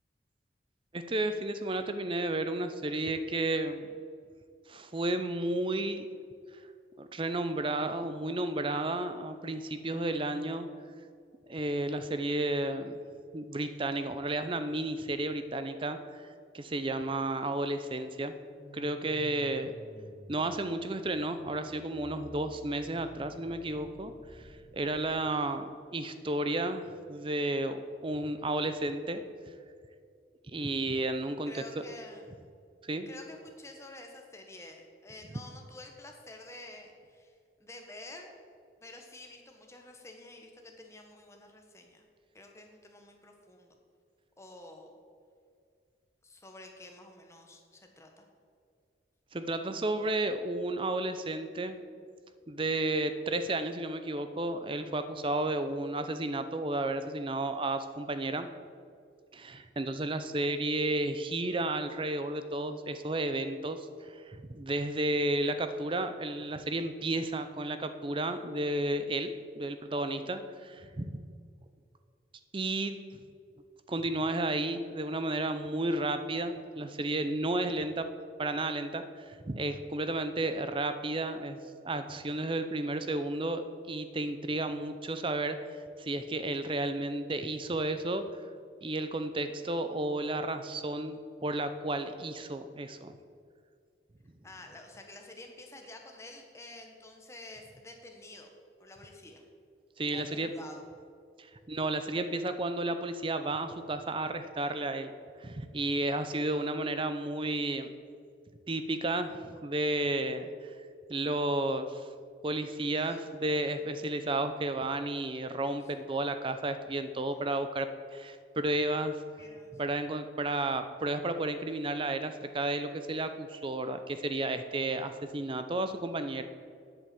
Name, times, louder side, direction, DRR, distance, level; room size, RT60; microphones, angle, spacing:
voice 1, 0.9-3.9 4.7-6.1 7.0-10.7 11.5-13.0 13.3-16.2 16.5-18.3 18.7-19.7 20.3-24.4 24.7-26.8 27.1-27.8 28.0-29.2 30.5-31.6 32.8-33.1 49.3-51.8 52.5-58.5 59.3-71.2 72.5-73.2 73.9-78.1 78.4-85.6 86.0-88.2 88.8-93.1 100.0-100.5 101.7-105.1 105.4-107.9 108.7-110.5 111.1-112.0 112.4-119.2 119.8-126.5, right 2 dB, 25° right, 9 dB, 0.6 m, -32 dB
sound 1, 18.5-25.2, equal, 50° left, 2.2 m, -52 dB
voice 2, 31.5-32.2 33.1-38.4 38.8-42.0 42.3-43.7 44.4-44.9 46.2-48.3 94.4-98.5 98.8-99.4 100.1-100.8 112.9-113.8 115.8-115.9 119.4-119.8, left 2 dB, 15° left, 3 dB, 1.2 m, -49 dB
8.3 x 8.1 x 7.5 m, 2.2 s
head